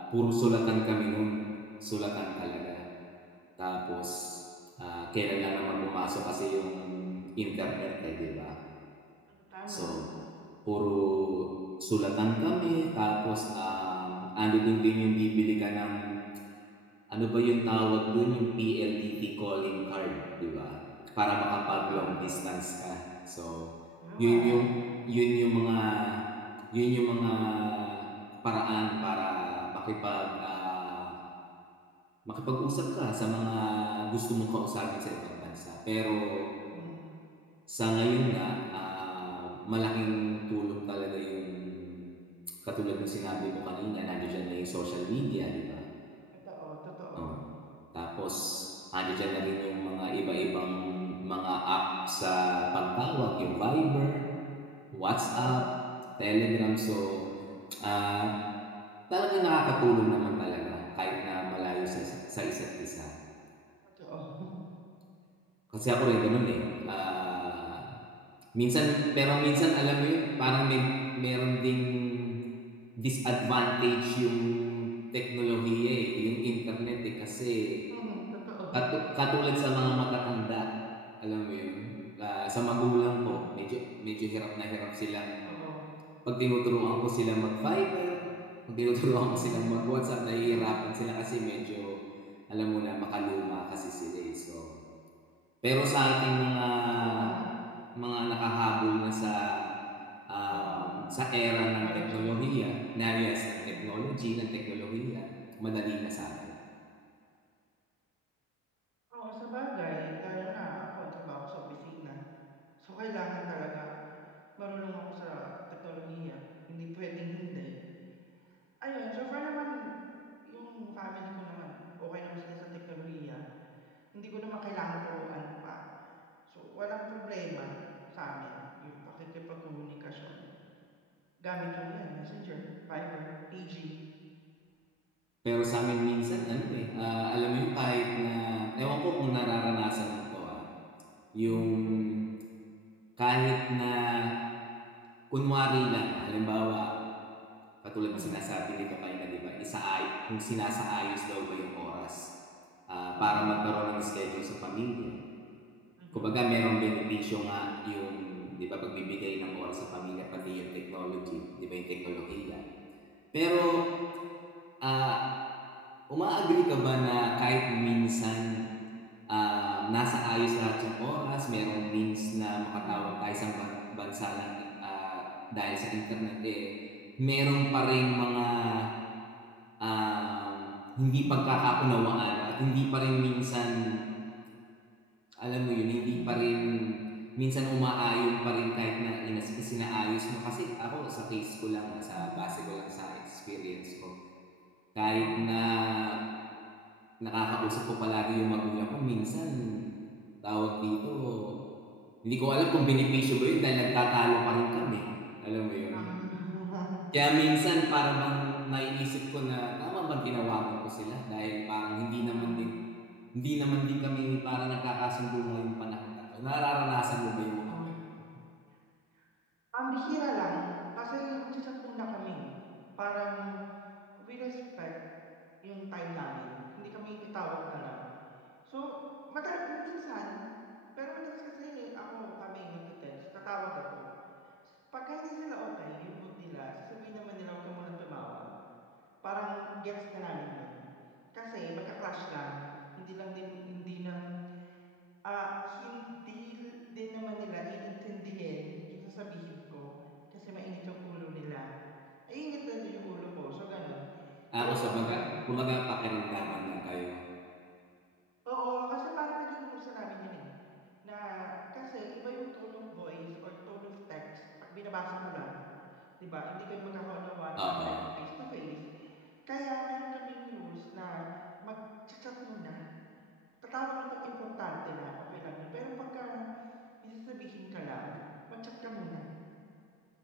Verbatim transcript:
puro sulatan kami nun, sulatan talaga. Tapos, uh, kailan lang naman pumasok kasi yung internet eh, di ba? So, puro sulatan kami, tapos uh, ano din din yung bibili ka ng, ano ba yung tawag dun, yung P L D T calling card, di ba? Para makapag long distance ka. So, yun yung, yun yung mga, yun yung mga paraan para makipag, uh, makipag-usap ka sa mga gusto mong kausapin sa ibang bansa. Pero, sa ngayon nga, uh, malaking tulong talaga yung katulad ng sinabi mo kanina, nandiyan na yung social media, di ba? Totoo, totoo. Oh. Tapos, nandiyan na rin yung mga iba-ibang mga app sa pagtawag, yung Viber, WhatsApp, Telegram. So, uh, talaga nakakatulong naman talaga kahit na malayo sa, sa isa't isa. Totoo. Kasi ako rin ganun eh. Uh, minsan, pero minsan alam mo yun, parang may, meron ding disadvantage yung teknolohiya eh, yung internet eh, kasi kat- katulad sa mga matatanda, alam mo yun, uh, sa magulang ko, medyo, medyo hirap na hirap sila. Pag tinuturuan ko sila mag-Viber, pag tinuturuan ko sila mag-WhatsApp, nahihirapan sila kasi medyo, alam mo na, makaluma kasi sila eh. So, pero sa ating mga mga nakahabol na sa uh, sa era ng teknolohiya, na yes, ng technology, ng teknolohiya, madali na sa atin. Oo, sa bagay, lalo na ako, trabaho sa opisina. So, kailangan talaga marunong ako sa teknolohiya. Hindi pwedeng hindi. Ayun, so far naman, yung family ko naman, okay naman sila sa teknolohiya. Hindi ko naman kailangan turuan pa. So, walang problema sa amin yung pakikipagkomunikasyon. Gamit yung yan, Messenger, Viber, P G. Pero sa amin minsan, ano eh, uh, alam mo yung kahit na, ewan ko kung nararanasan mo to ah, yung kahit na kunwari lang, halimbawa, katulad ng sinasabi nito kayo na, di ba, isaay, kung sinasaayos daw ba yung oras uh, para magkaroon ng schedule sa pamilya. Kumbaga, merong benepisyo nga yung, di ba, pagbibigay ng oras sa pamilya, pati yung technology, di ba, yung teknolohiya. Pero, uh, uma-agree ka ba na kahit minsan uh, nasa ayos lahat yung oras, merong means na makatawag tayo sa bansa lang uh, dahil sa internet, eh, meron pa rin mga uh, hindi pagkakaunawaan at hindi pa rin minsan, alam mo yun, hindi pa rin minsan umaayon pa rin kahit na inas- sinaayos mo. Kasi ako, sa case ko lang, sa base ko lang sa experience ko, kahit na nakakausap ko palagi yung magulang ko, minsan, tawag dito, hindi ko alam kung benepisyo ba yun dahil nagtatalo pa rin kami. Alam mo yun? Kaya minsan, parang bang naiisip ko na, tama bang tinawagan ko sila? Dahil parang hindi naman din, hindi naman din kami parang nagkakasundo ngayong panahon na ito. Nararanasan mo ba yung mga kami? Ang bihira lang, kasi magsisat muna kami. Parang, we respect yung time namin. Hindi kami itawag na lang. So, madalas minsan, pero madalas kasi ako, kami, nagtitext, tatawag ako. Pagka hindi sila okay, yung mood nila, sasabihin naman nila huwag ka muna tumawag. Parang gets na namin yun. Kasi magka-clash lang. Hindi lang din, hindi lang, ah, uh, hindi din naman nila iintindihin yung sasabihin ko. Kasi mainit yung ulo nila. Ay, init na din yung ulo ko. So, ganun. Ako sa baga, kumaga pakiramdaman lang kayo. Oo, kasi parang naging uso namin yun eh. Na, kasi iba yung tone of voice or tone of text pag binabasa mo lang. Diba? Hindi kayo magkakaunawaan uh-huh. face to face. Kaya meron kaming rules na mag-chat muna. Tatawag na pag importante na, okay lang yun. Pero pagka isasabihin ka lang, mag-chat ka muna.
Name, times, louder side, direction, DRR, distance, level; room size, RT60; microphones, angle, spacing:
voice 1, 0.1-1.4 1.8-2.9 3.6-4.4 4.8-8.6 9.7-10.1 10.7-16.2 17.1-20.8 21.1-23.7 24.2-24.7 25.1-26.3 26.7-28.1 28.4-31.2 32.3-36.5 37.7-42.2 42.6-45.8 47.2-47.4 47.9-54.3 54.9-55.7 56.2-57.3 57.8-58.4 59.1-63.1 65.7-68.0 68.5-72.4 73.0-77.8 78.7-80.8 81.2-81.9 82.2-85.4 86.3-88.3 88.7-92.0 92.5-94.8 95.6-97.3 98.0-99.8 100.3-105.3 105.6-106.6 135.4-140.7 141.3-142.3 143.2-144.4 145.3-147.0 147.8-152.3 152.9-155.2 156.1-162.6 163.3-163.9 164.8-165.3 166.1-168.7 169.3-174.5 174.8-176.8 177.2-178.9 179.8-184.1 185.3-187.0 187.4-194.1 195.0-196.3 197.2-199.9 200.4-201.6 202.2-205.1 205.4-206.0 207.1-212.7 213.3-217.7 254.5-257.2 267.6-268.0, right 1 dB, 15° right, -1 dB, 0.7 m, -31 dB
voice 2, 9.3-10.0 21.7-22.2 24.0-24.6 36.6-37.0 46.4-47.4 54.1-54.3 55.2-55.6 63.8-64.6 77.9-78.8 83.2-83.4 85.4-85.8 89.3-89.7 90.4-90.7 96.9-97.5 100.5-100.9 101.8-102.3 103.5-103.9 109.1-112.2 112.8-114.2 114.6-115.6 115.8-117.7 118.8-119.9 120.4-123.6 123.9-125.9 126.5-127.8 128.1-130.5 131.4-134.0 141.4-141.7 148.1-148.4 153.0-153.5 156.0-156.4 163.5-163.8 172.7-173.0 181.2-181.5 186.0-186.3 192.0-192.4 195.0-195.4 205.9-207.0 212.2-212.6 217.6-217.9 219.7-220.7 221.0-222.5 223.0-223.6 224.2-224.9 225.6-228.2 228.7-229.0 229.3-230.5 231.0-234.1 234.4-234.5 234.9-238.5 239.2-240.8 241.3-242.7 243.0-244.8 245.2-249.9 250.3-251.7 252.3-254.0 254.5-255.5 256.3-256.6 258.4-260.5 261.0-265.6 265.9-272.8 273.6-276.5 277.0-278.2 278.5-279.3, right 2 dB, 55° right, -1 dB, 1.4 m, -41 dB
12.5 x 4.7 x 2.3 m, 2.4 s
supercardioid pair, 80°, 34 cm